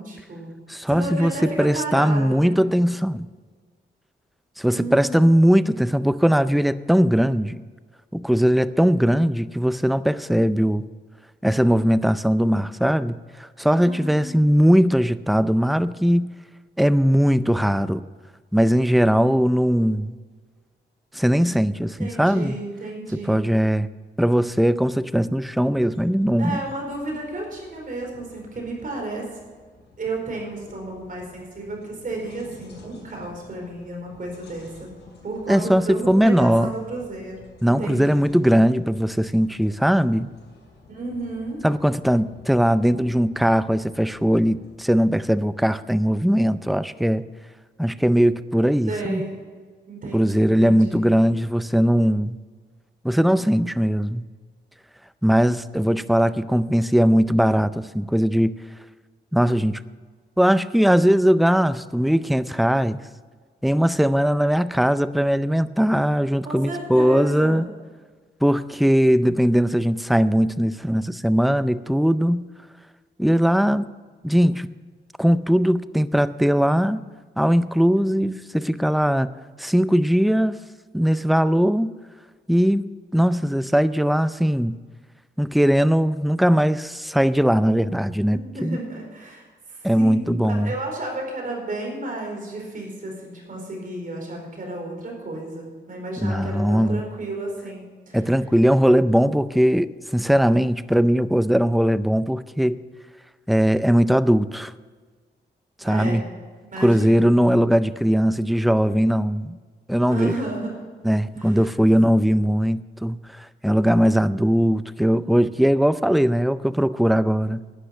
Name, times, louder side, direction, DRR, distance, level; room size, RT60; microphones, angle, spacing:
voice 1, 0.0-0.5 0.9-2.6 4.7-5.3 13.8-14.5 22.0-23.5 26.4-29.3 30.0-34.9 35.2-38.3 40.9-41.6 48.9-49.4 49.9-51.1 56.0-56.2 66.4-67.7 88.5-98.2 105.8-106.3 106.6-107.3 110.1-110.7 111.3-111.7, right 2 dB, 50° right, 0 dB, 4.5 m, -32 dB
voice 2, 0.7-3.3 4.6-7.6 8.1-10.8 11.4-16.3 16.8-18.0 18.5-20.2 21.1-22.6 23.1-23.9 24.2-26.6 35.5-36.7 37.6-40.3 41.6-47.2 47.8-49.2 50.1-52.4 53.0-54.2 55.2-58.5 59.3-59.8 60.4-63.0 63.6-67.7 68.4-72.5 73.2-73.9 74.2-74.7 75.2-77.0 77.4-79.3 79.6-80.6 80.9-81.9 82.5-82.9 83.1-84.8 85.4-88.8 89.8-90.7 96.2-97.0 98.1-102.8 103.5-104.7 105.8-106.2 106.8-109.6 109.9-110.3 111.0-117.6, equal, ahead, 14 dB, 0.4 m, -20 dB
sound 1, 25.6-44.7, left 4 dB, 80° left, 4.3 m, -50 dB
11.5 x 9.9 x 5.9 m, 1.5 s
cardioid pair, 85°, 18 cm